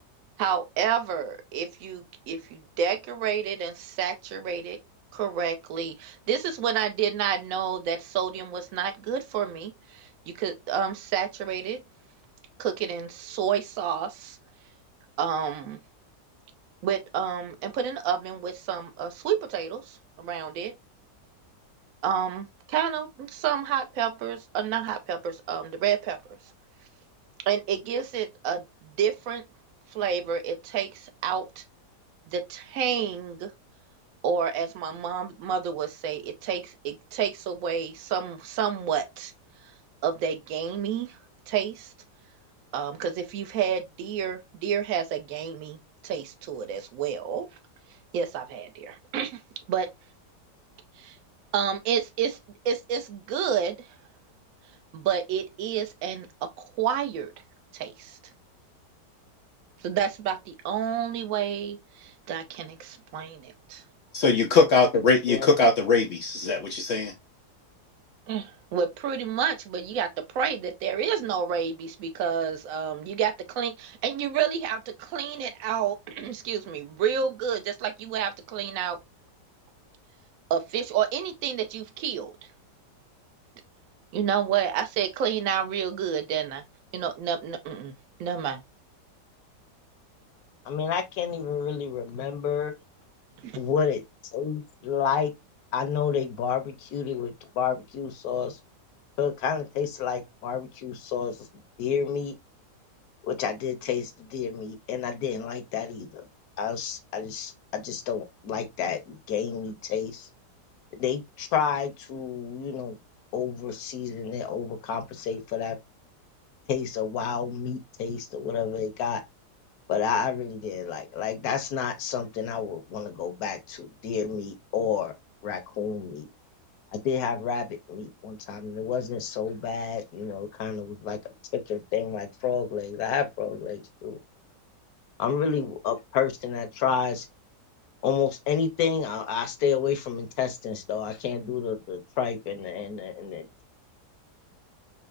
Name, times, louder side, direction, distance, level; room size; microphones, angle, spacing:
voice 1, 0.4-4.8 5.1-11.8 12.6-14.4 15.2-15.8 16.8-20.7 22.0-26.2 27.5-29.4 29.9-31.6 32.3-33.5 34.2-39.3 40.0-41.2 41.5-41.9 42.7-45.8 46.0-47.5 48.1-49.4 49.7-49.9 51.0-51.1 51.5-52.4 52.6-53.8 54.9-56.3 56.6-57.3 57.7-58.2 59.8-63.8 68.3-70.1 70.3-79.0 80.5-82.3 84.1-86.6 86.9-87.9 88.2-88.6 93.4-93.6, right 8 dB, 65° right, 0.9 m, -29 dB
voice 2, 64.1-67.1, left 3 dB, 90° left, 0.5 m, -21 dB
voice 3, 90.7-92.7 93.6-94.0 94.3-95.3 95.7-98.6 99.2-101.5 101.8-102.4 103.3-106.2 106.6-110.3 111.0-113.0 113.3-115.8 116.7-119.2 119.9-125.1 125.4-126.3 126.9-131.2 131.5-134.2 135.2-137.3 138.0-143.6, left 7 dB, 65° left, 1.1 m, -30 dB
5.6 x 2.0 x 2.3 m
omnidirectional pair, 1.8 m